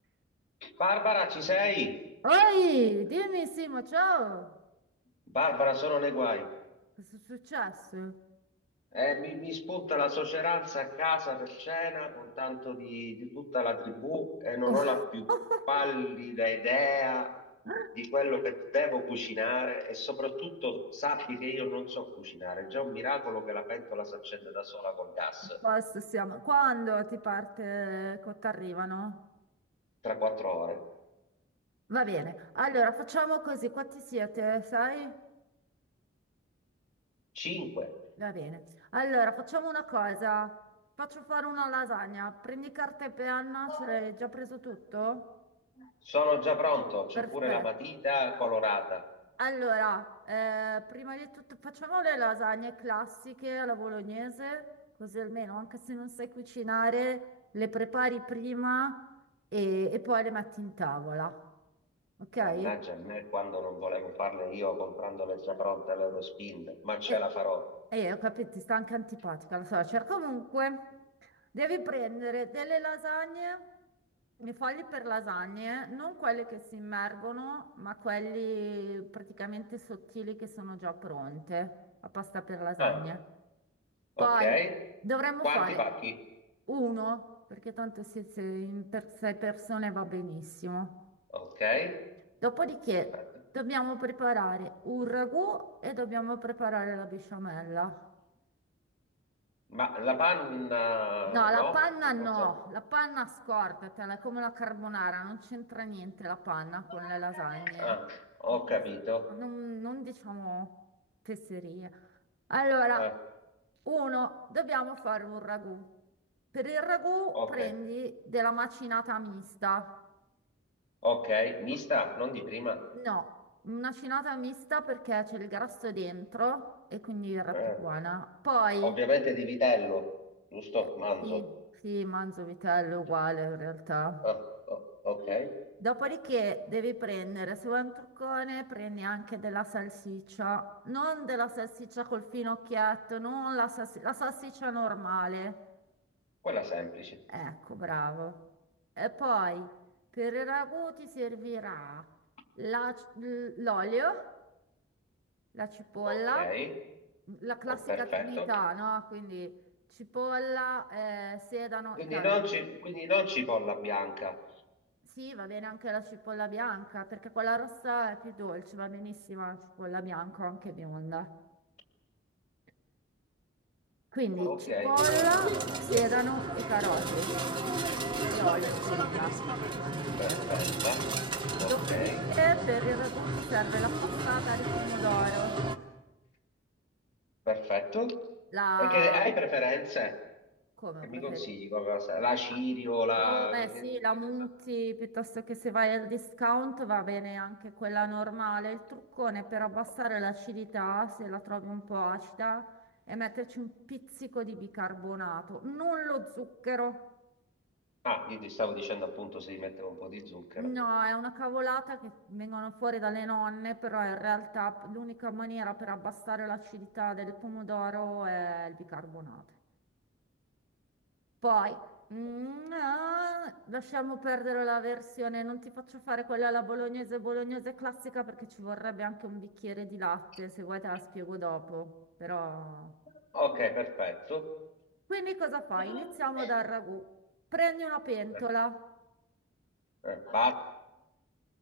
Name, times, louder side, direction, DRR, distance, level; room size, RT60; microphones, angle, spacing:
voice 1, 0.6-2.0 5.3-6.5 8.9-15.2 15.7-17.4 17.9-25.6 30.0-30.8 37.4-37.9 43.7-44.0 45.8-49.1 62.4-67.6 82.8-83.0 84.2-84.7 85.4-86.1 91.3-92.0 99.7-101.8 102.4-102.5 106.9-109.3 112.9-113.1 117.3-117.7 121.0-122.9 127.5-127.8 128.8-130.1 130.5-131.4 134.2-134.4 134.7-135.5 146.4-147.2 156.1-156.7 157.7-158.5 162.0-164.4 174.4-174.9 180.2-181.0 181.6-182.2 187.5-188.2 188.8-190.2 191.0-193.9 208.0-210.7 233.3-234.5 235.9-236.1 236.4-236.5 240.0-240.5, left 3 dB, 40° left, 4 dB, 2.5 m, -31 dB
voice 2, 2.2-4.5 7.3-8.1 14.7-14.9 15.3-15.8 17.7-17.9 25.6-29.2 31.9-35.2 38.2-38.6 38.9-40.5 41.0-45.2 47.2-47.7 49.4-54.7 55.0-57.3 57.5-59.0 59.5-61.4 62.2-62.8 67.1-67.2 67.9-70.8 71.5-73.6 74.4-81.7 82.1-83.2 84.2-84.5 85.0-85.8 86.7-87.3 87.6-90.9 92.4-93.1 93.5-98.0 101.3-107.9 109.3-110.7 111.3-111.9 112.5-113.1 113.9-115.9 116.5-119.9 122.9-123.3 123.6-129.0 131.2-131.5 131.8-134.2 135.8-145.6 147.3-148.4 149.0-149.7 150.2-152.0 152.6-154.2 155.5-156.5 157.3-159.5 160.1-162.4 165.2-171.3 174.1-177.3 178.3-180.4 181.6-182.1 182.4-185.6 188.5-189.2 190.8-191.5 193.2-202.7 203.1-207.0 210.6-219.4 221.4-221.8 222.1-231.9 232.2-232.9 235.1-237.1 237.5-238.8, right 3 dB, 60° right, 8 dB, 1.1 m, -32 dB
sound 1, 175.0-185.7, right 2 dB, 25° right, 1.2 m, -34 dB
29.0 x 20.5 x 7.2 m, 0.96 s
head